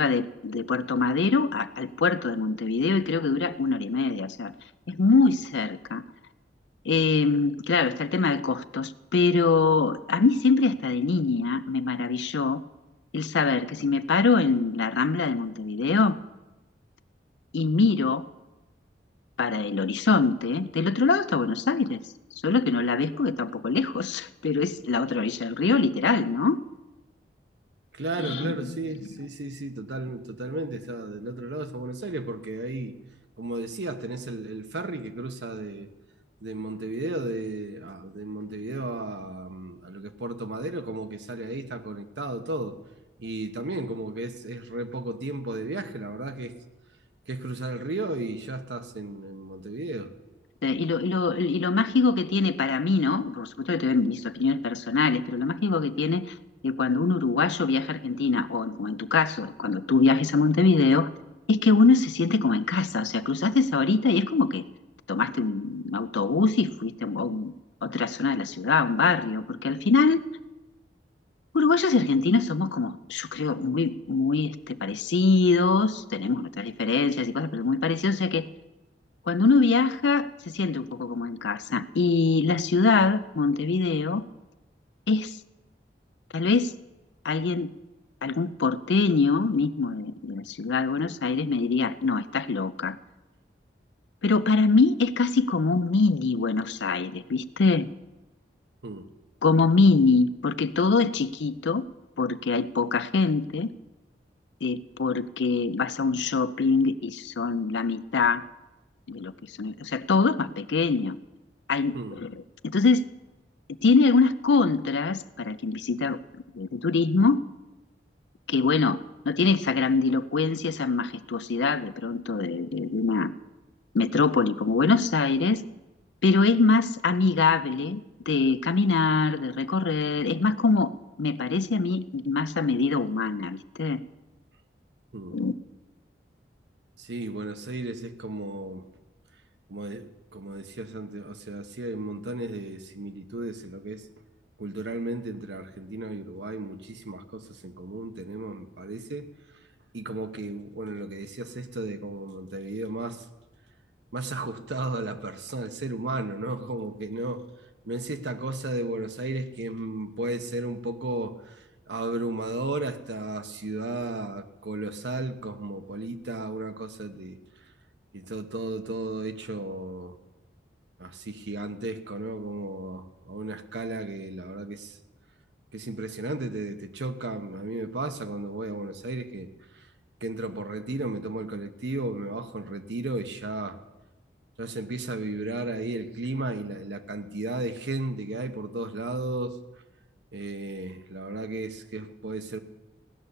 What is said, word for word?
de, de Puerto Madero a, al puerto de Montevideo y creo que dura una hora y media, o sea, es muy cerca. Eh, claro, está el tema de costos, pero a mí siempre hasta de niña me maravilló el saber que si me paro en la Rambla de Montevideo y miro para el horizonte, del otro lado está Buenos Aires, solo que no la ves porque está un poco lejos, pero es la otra orilla del río literal, ¿no? Claro, claro, sí, sí, sí, sí, total, totalmente, está del otro lado está Buenos Aires porque ahí, como decías, tenés el, el ferry que cruza de, de Montevideo, de, a, de Montevideo a, a lo que es Puerto Madero, como que sale ahí, está conectado todo, y también como que es, es re poco tiempo de viaje, la verdad que es, que es cruzar el río y ya estás en, en Montevideo. Y lo, lo, y lo mágico que tiene para mí, ¿no? Por supuesto que tengo mis opiniones personales, pero lo mágico que tiene que cuando un uruguayo viaja a Argentina, o, o en tu caso, cuando tú viajes a Montevideo, es que uno se siente como en casa, o sea, cruzaste esa horita y es como que tomaste un autobús y fuiste a, un, a otra zona de la ciudad, a un barrio, porque al final, uruguayos y argentinos somos como, yo creo, muy, muy este, parecidos, tenemos nuestras diferencias y cosas, pero muy parecidos, o sea que cuando uno viaja se siente un poco como en casa. Y la ciudad, Montevideo, es tal vez alguien, algún porteño mismo de, de la ciudad de Buenos Aires me diría, no, estás loca. Pero para mí es casi como un mini Buenos Aires, ¿viste? Como mini, porque todo es chiquito, porque hay poca gente, eh, porque vas a un shopping y son la mitad de lo que son, o sea, todo es más pequeño. Hay, mm. Entonces, tiene algunas contras para quien visita de turismo, que bueno, no tiene esa grandilocuencia, esa majestuosidad de pronto de, de, de una metrópoli como Buenos Aires, pero es más amigable de caminar, de recorrer, es más como, me parece a mí, más a medida humana, ¿viste? Mm. Sí, Buenos Aires es como, como, de, como decías antes, o sea, sí hay montones de similitudes en lo que es culturalmente entre Argentina y Uruguay, muchísimas cosas en común tenemos, me parece, y como que, bueno, lo que decías esto de como Montevideo más, más ajustado a la persona, al ser humano, ¿no? Como que no, no es esta cosa de Buenos Aires que puede ser un poco abrumadora, esta ciudad colosal, cosmopolita, una cosa de, y todo, todo, todo hecho así gigantesco, ¿no? Como a una escala que la verdad que es, que es impresionante, te, te choca. A mí me pasa cuando voy a Buenos Aires que, que entro por Retiro, me tomo el colectivo, me bajo en Retiro y ya, ya se empieza a vibrar ahí el clima y la, la cantidad de gente que hay por todos lados. Eh, la verdad que, es, que puede ser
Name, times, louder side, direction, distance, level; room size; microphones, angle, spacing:
voice 1, 0.0-4.5 4.9-6.0 6.9-12.6 13.1-16.2 17.5-18.2 19.4-22.0 22.4-26.6 28.2-28.7 50.6-56.3 56.6-61.1 61.5-64.6 65.1-67.5 67.8-70.2 71.5-78.5 79.3-84.2 85.1-85.3 86.3-86.7 87.2-87.7 88.2-93.0 94.2-97.9 99.4-101.8 102.2-103.7 104.6-108.4 109.1-111.2 111.7-112.3 112.6-113.1 113.8-116.2 116.5-117.4 118.5-119.0 119.3-123.3 123.9-125.6 126.2-128.0 128.3-130.9 131.2-134.0 135.3-135.5, left 4 dB, 90° left, 0.5 m, -24 dB
voice 2, 27.9-33.0 33.4-35.9 36.4-42.8 43.2-46.6 47.3-50.1 98.8-99.1 111.9-112.2 135.1-135.4 137.0-138.9 139.7-144.1 144.6-149.3 149.9-153.3 154.1-157.5 157.8-167.4 168.1-170.2 171.0-175.0 175.7-179.9 180.2-183.8 184.6-189.6 190.3-192.6, right 2 dB, 80° right, 1.0 m, -34 dB
16.5 x 6.7 x 9.7 m
head